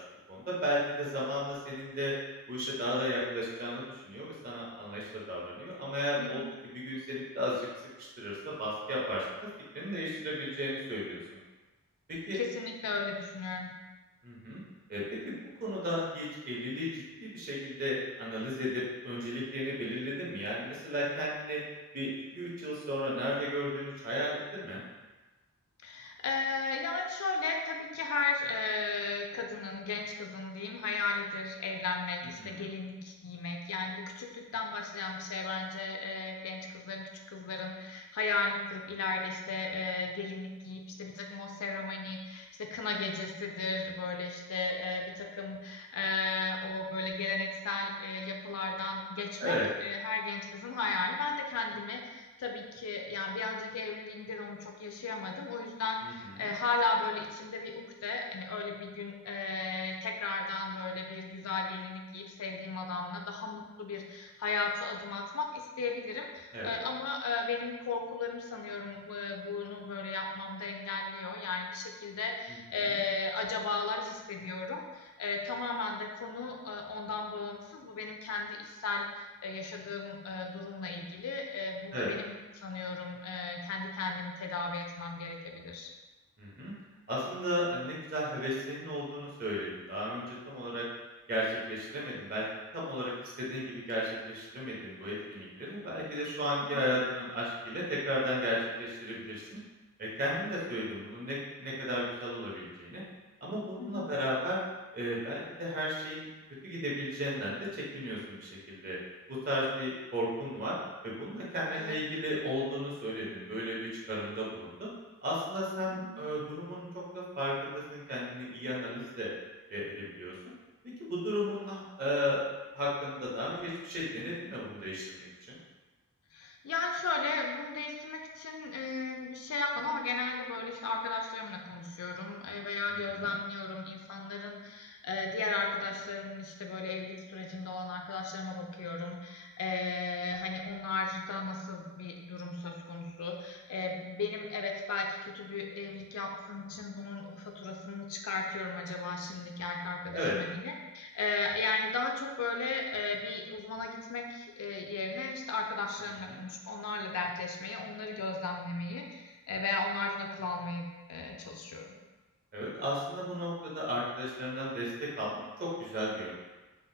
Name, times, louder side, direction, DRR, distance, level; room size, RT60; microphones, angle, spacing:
voice 1, 0.3-2.1 2.5-7.7 8.0-9.2 9.7-11.4 12.3-12.4 14.2-14.6 14.9-21.6 21.9-24.8 32.4-32.7 49.4-49.7 56.0-56.5 66.5-66.8 72.5-72.6 81.9-82.1 86.4-86.7 87.1-90.8 91.3-92.4 92.7-99.6 100.0-103.0 103.4-104.6 104.9-106.3 106.6-109.0 109.3-110.8 111.0-114.9 115.2-116.9 117.1-119.3 119.7-120.3 121.1-122.4 122.7-125.2 125.5-125.6 133.1-133.4 150.1-150.3 156.2-156.4 162.5-166.3, equal, 40° right, -5 dB, 0.7 m, -35 dB
voice 2, 12.3-13.7 25.8-82.3 82.6-85.9 96.7-96.9 103.8-104.1 111.7-112.0 115.9-116.1 126.3-161.9, left 4 dB, 75° left, 2 dB, 0.4 m, -35 dB
3.4 x 2.1 x 2.7 m, 1.2 s
head